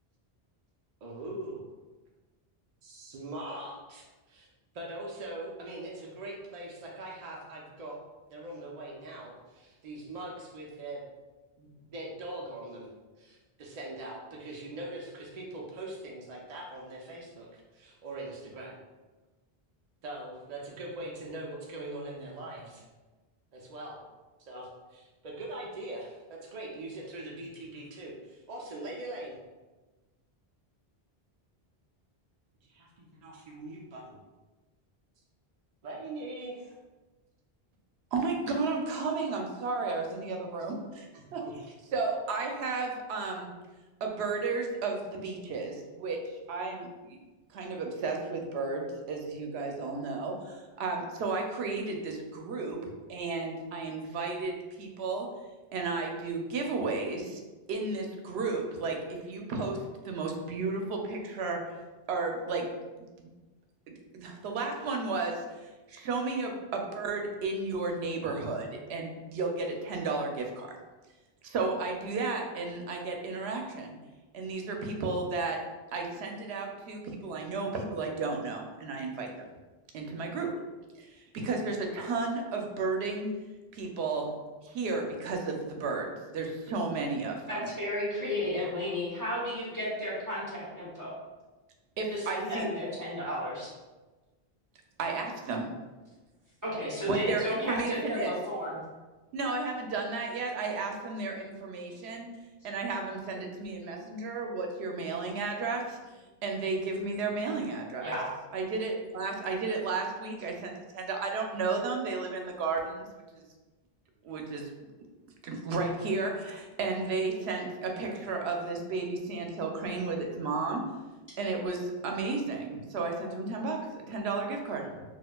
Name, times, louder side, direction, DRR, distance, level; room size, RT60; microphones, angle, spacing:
voice 1, 1.0-1.6 2.8-4.5 4.7-8.0 8.3-11.0 11.6-12.9 13.2-18.8 20.0-22.8 23.5-24.0 24.4-29.3 32.6-34.2 35.8-36.8 41.1-41.5 88.4-88.7, right 1 dB, 50° right, -2 dB, 0.5 m, -42 dB
voice 2, 38.1-41.4 41.9-43.5 44.0-47.2 47.5-55.3 55.7-57.4 57.7-61.6 62.1-62.7 63.9-65.6 65.9-70.7 71.4-73.9 74.3-75.6 75.9-79.5 79.9-80.5 80.9-83.3 83.7-84.4 84.6-87.7 92.0-92.7 95.0-95.7 97.1-98.3 99.3-102.3 102.6-106.0 106.4-108.1 108.5-113.1 113.3-113.4 114.2-114.7 115.4-120.8 121.4-125.0, right 3 dB, 85° right, 2 dB, 0.8 m, -33 dB
voice 3, 87.5-91.1 92.1-93.7 96.6-98.8 108.0-108.3, equal, 20° right, -8 dB, 1.0 m, -33 dB
4.2 x 2.3 x 2.2 m, 1.2 s
omnidirectional pair, 1.1 m